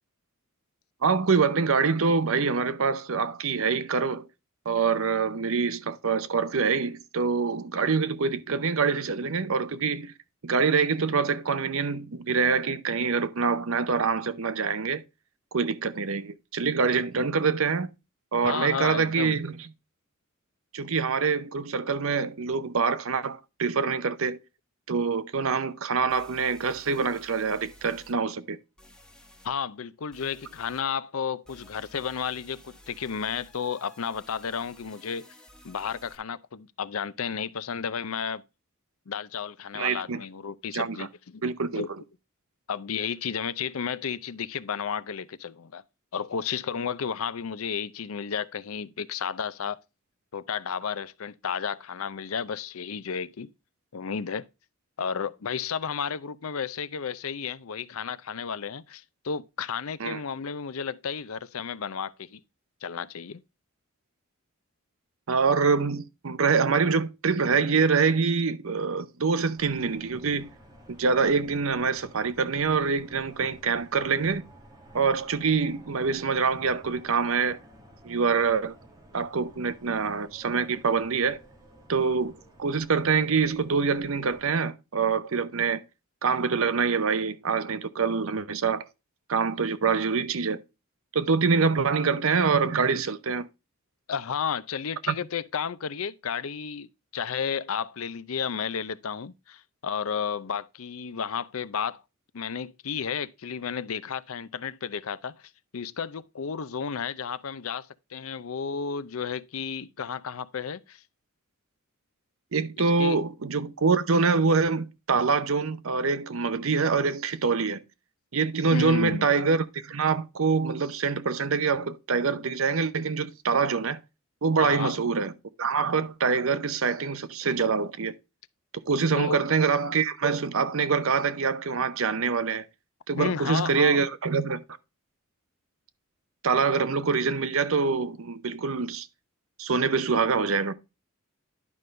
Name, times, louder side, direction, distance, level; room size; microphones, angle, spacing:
voice 1, 1.0-4.3 4.7-10.1 10.4-15.0 15.5-17.9 18.3-19.6 20.7-24.4 24.9-28.6 39.7-40.2 40.7-41.1 41.4-41.8 60.0-60.2 65.3-70.5 70.9-74.4 74.9-77.6 78.0-78.7 79.1-81.4 81.9-82.3 82.6-85.8 86.2-88.9 89.3-90.6 91.1-93.5 95.1-95.2 112.5-117.8 118.3-124.0 124.4-125.3 125.6-128.1 128.9-132.6 133.1-134.6 136.4-139.1 139.6-140.7, right 5 dB, 70° right, 0.7 m, -25 dB
voice 2, 18.4-19.3 29.4-35.3 35.6-38.4 39.1-41.1 41.3-41.4 41.8-41.9 42.7-45.8 46.1-49.8 50.3-53.5 53.9-54.5 55.0-62.4 62.8-63.4 94.1-102.0 102.3-105.3 105.7-111.0 112.8-113.2 118.7-119.3 124.6-125.0 129.1-129.4 133.2-134.1, left 6 dB, 80° left, 0.6 m, -32 dB
sound 1, 25.4-25.5 26.1-28.1 28.8-29.5 30.1-30.8 31.4-36.1, left 1 dB, 5° left, 1.3 m, -54 dB
sound 2, 69.5-84.4, equal, 20° right, 2.1 m, -52 dB
11.0 x 5.4 x 3.2 m
head